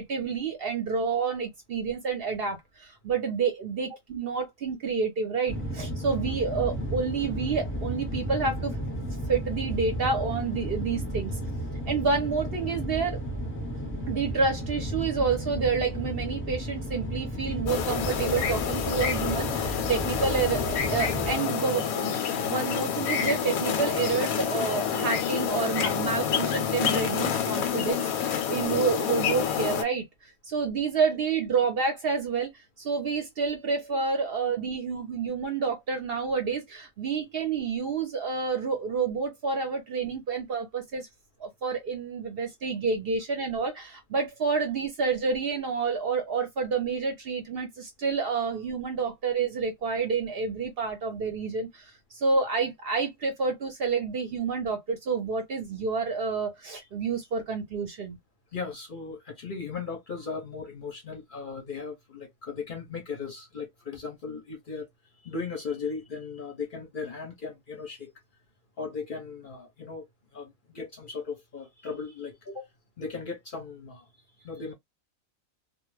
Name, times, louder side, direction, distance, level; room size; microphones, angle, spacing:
voice 1, 0.0-8.8 9.3-11.4 11.9-13.2 14.1-41.1 41.4-58.2, right 5 dB, 55° right, 0.7 m, -29 dB
sound 1, 5.5-21.4, equal, 10° left, 0.7 m, -33 dB
sound 2, 17.7-29.8, left 8 dB, 90° left, 1.1 m, -28 dB
voice 2, 58.5-64.9 65.2-68.1 68.8-70.1 70.3-72.7 73.0-74.1 74.4-74.7, left 5 dB, 50° left, 0.6 m, -37 dB
2.3 x 2.1 x 3.0 m
omnidirectional pair, 1.4 m